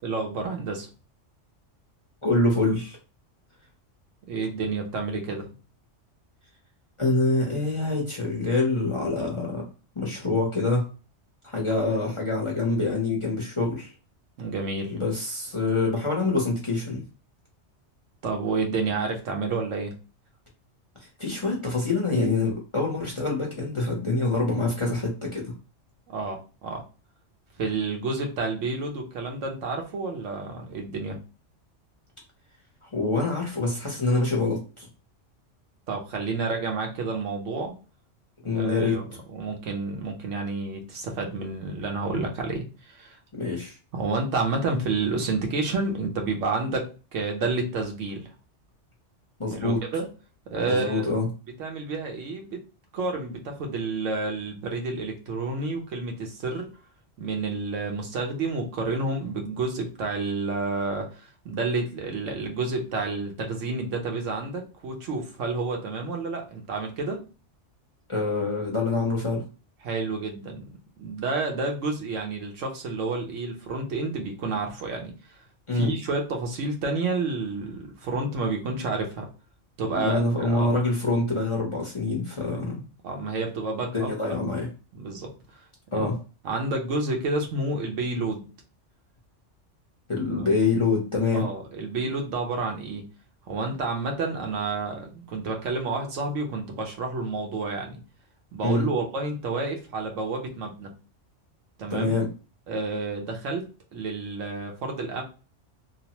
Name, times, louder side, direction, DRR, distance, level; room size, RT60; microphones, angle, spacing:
voice 1, 0.0-0.9 4.3-5.5 14.4-14.9 18.2-19.9 26.1-26.8 27.6-31.2 35.9-37.7 38.5-39.0 39.3-43.2 43.9-48.2 49.5-50.1 50.5-51.1 51.6-52.6 52.9-56.7 57.2-67.2 69.8-70.7 71.0-75.1 75.7-79.3 79.8-80.8 83.0-84.1 84.9-85.3 85.9-86.1 86.4-88.4 90.3-90.5 91.3-93.0 93.5-98.0 98.5-100.9 101.8-102.2 102.7-103.6 103.9-105.2, right 3 dB, 85° right, 2 dB, 1.1 m, -30 dB
voice 2, 2.2-3.0 7.0-9.6 10.0-10.8 11.4-13.9 14.9-17.0 21.2-25.5 32.8-34.9 38.4-38.9 43.3-43.8 49.4-49.8 50.7-51.3 68.1-69.4 75.7-75.9 79.9-82.8 83.9-84.7 85.9-86.1 90.1-91.4 98.6-98.9 101.9-102.3, left 3 dB, 35° left, -2 dB, 0.6 m, -25 dB
3.0 x 2.0 x 2.8 m, 0.34 s
omnidirectional pair, 1.2 m